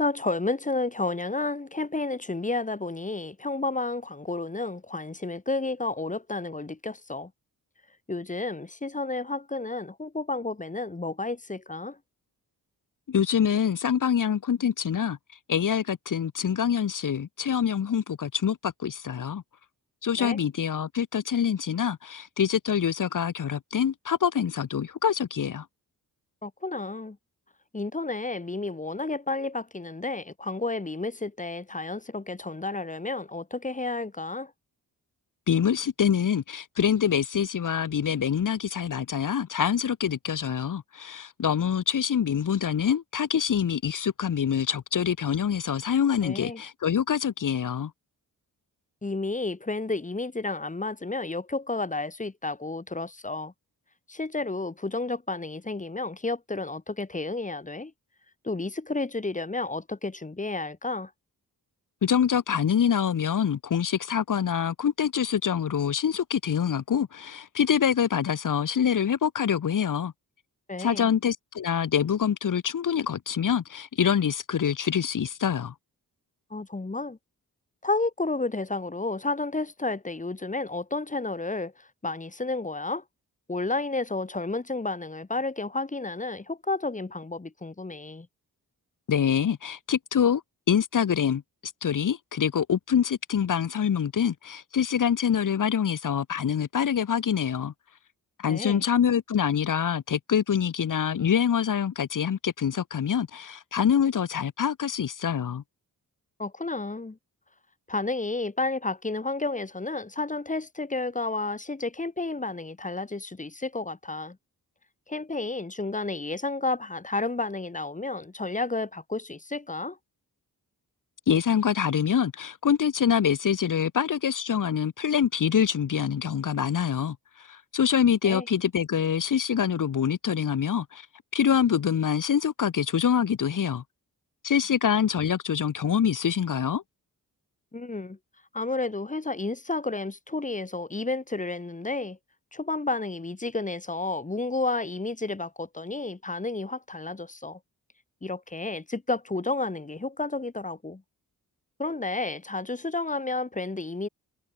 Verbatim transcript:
더 젊은 층을 겨냥한 캠페인을 준비하다 보니 평범한 광고로는 관심을 끌기가 어렵다는 걸 느꼈어. 요즘 시선을 확 끄는 홍보 방법에는 뭐가 있을까? 요즘은 쌍방향 콘텐츠나 에이아르 같은 증강현실 체험형 홍보가 주목받고 있어요. 그래? 소셜미디어 필터 챌린지나 디지털 요소가 결합된 팝업 행사도 효과적이에요. 그렇구나. 인터넷 밈이 워낙에 빨리 바뀌는데 광고에 밈을 쓸 때 자연스럽게 전달하려면 어떻게 해야 할까? 밈을 쓸 때는 브랜드 메시지와 밈의 맥락이 잘 맞아야 자연스럽게 느껴져요. 너무 최신 밈보다는 타깃이 이미 익숙한 밈을 적절히 변형해서 사용하는 게 네. 더 효과적이에요. 이미 브랜드 이미지랑 안 맞으면 역효과가 날 수 있다고 들었어. 실제로 부정적 반응이 생기면 기업들은 어떻게 대응해야 돼? 또 리스크를 줄이려면 어떻게 준비해야 할까? 부정적 반응이 나오면 공식 사과나 콘텐츠 수정으로 신속히 대응하고 피드백을 받아서 신뢰를 회복하려고 해요. 네. 사전 테스트나 내부 검토를 충분히 거치면 이런 리스크를 줄일 수 있어요. 아, 정말? 타깃 그룹을 대상으로 사전 테스트할 때 요즘엔 어떤 채널을 많이 쓰는 거야? 온라인에서 젊은 층 반응을 빠르게 확인하는 효과적인 방법이 궁금해. 네, 틱톡, 인스타그램, 스토리, 그리고 오픈 채팅방 설문 등 실시간 채널을 활용해서 반응을 빠르게 확인해요. 단순 네. 참여일 뿐 아니라 댓글 분위기나 유행어 사용까지 함께 분석하면 반응을 더 잘 파악할 수 있어요. 그렇구나. 반응이 빨리 바뀌는 환경에서는 사전 테스트 결과와 실제 캠페인 반응이 달라질 수도 있을 것 같아. 캠페인 중간에 예상과 바- 다른 반응이 나오면 전략을 바꿀 수 있을까? 예상과 다르면 콘텐츠나 메시지를 빠르게 수정하는 플랜 B를 준비하는 경우가 많아요. 소셜미디어 네. 피드백을 실시간으로 모니터링하며 필요한 부분만 신속하게 조정하기도 해요. 실시간 전략 조정 경험이 있으신가요? 음, 아무래도 회사 인스타그램 스토리에서 이벤트를 했는데 초반 반응이 미지근해서 문구와 이미지를 바꿨더니 반응이 확 달라졌어. 이렇게 즉각 조정하는 게 효과적이더라고. 그런데 자주 수정하면 브랜드 이미지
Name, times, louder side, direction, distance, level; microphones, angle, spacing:
voice 1, 0.0-7.3 8.1-12.0 20.2-20.4 26.4-27.2 27.7-34.5 46.2-46.6 49.0-53.5 54.1-57.9 58.4-61.1 70.7-71.1 76.5-77.2 77.8-83.0 83.5-88.3 98.5-98.8 106.4-107.2 107.9-114.4 115.1-120.0 128.2-128.5 137.7-138.2 138.5-142.2 142.5-147.6 148.2-151.0 151.8-154.1, left 3 dB, 20° left, 2.2 m, -31 dB
voice 2, 13.1-15.2 15.5-19.4 20.0-25.6 35.5-47.9 62.0-70.1 70.8-75.7 89.1-90.4 90.7-91.4 91.8-97.7 98.4-105.6 121.3-127.2 127.5-131.1 131.3-133.8 134.4-136.8, left 8 dB, 60° left, 1.4 m, -25 dB
wide cardioid pair, 105°, 36 cm